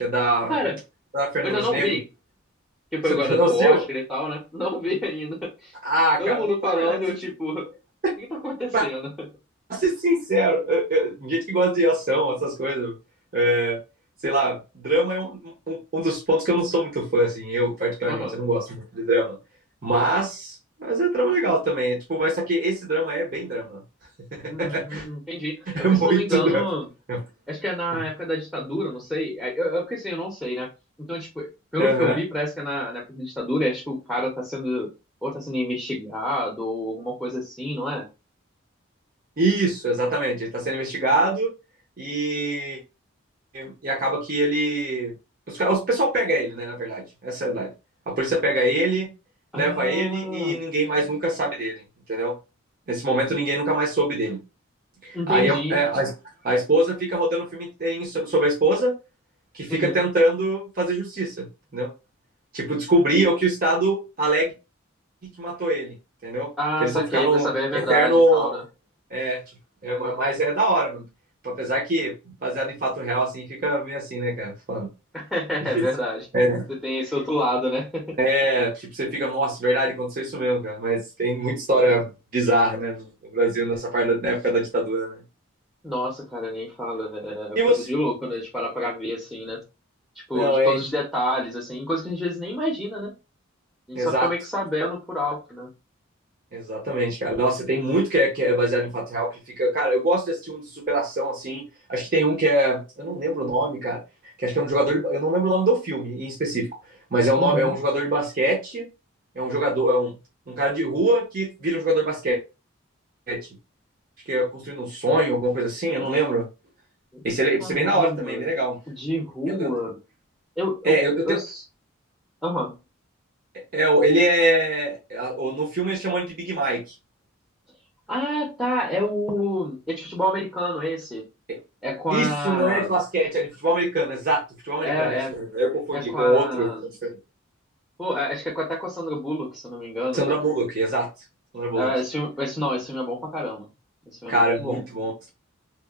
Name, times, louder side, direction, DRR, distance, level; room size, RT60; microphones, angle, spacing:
voice 1, 0.0-0.6 1.1-2.0 3.1-3.8 5.8-7.2 8.0-8.1 8.7-8.8 9.7-12.9 13.3-13.8 14.2-18.7 18.9-19.4 19.8-23.8 24.4-25.0 25.7-26.6 27.1-27.2 31.8-32.2 39.4-41.5 42.0-42.8 43.5-45.1 45.5-47.7 48.1-49.1 49.5-51.8 52.1-52.3 52.9-54.4 55.0-56.1 56.4-58.9 59.5-61.5 61.7-61.9 62.5-64.5 65.2-65.9 66.2-66.5 66.8-68.6 69.1-69.4 69.8-71.0 71.4-74.9 75.7-75.9 76.3-76.6 78.2-85.2 87.6-87.9 90.3-90.8 93.9-94.3 96.5-104.0 104.4-106.7 107.1-108.8 109.4-110.1 110.5-112.4 113.3-113.4 114.3-116.5 117.2-118.8 119.5-119.7 120.8-121.4 123.7-126.8 131.5-131.6 132.1-136.7 137.0-137.1 140.1-141.1 141.5-141.9 144.3-145.3, right 1 dB, 45° right, -3 dB, 0.6 m, -23 dB
voice 2, 1.4-2.0 2.9-5.7 6.2-7.7 8.2-9.3 18.1-18.4 24.5-26.9 27.5-30.7 31.0-34.9 35.2-38.1 49.5-50.6 55.1-55.8 59.7-60.0 66.6-68.6 75.1-76.2 76.7-78.2 85.8-89.6 90.3-93.1 93.9-95.7 107.4-107.7 117.1-117.2 117.6-118.5 118.9-120.0 120.6-120.9 121.2-121.6 122.4-122.8 128.1-131.2 131.8-133.0 134.8-135.3 135.9-136.9 138.0-140.2 141.7-143.7 144.1-144.8, left 1 dB, ahead, -4 dB, 0.6 m, -28 dB
2.8 x 2.0 x 2.3 m, 0.27 s
head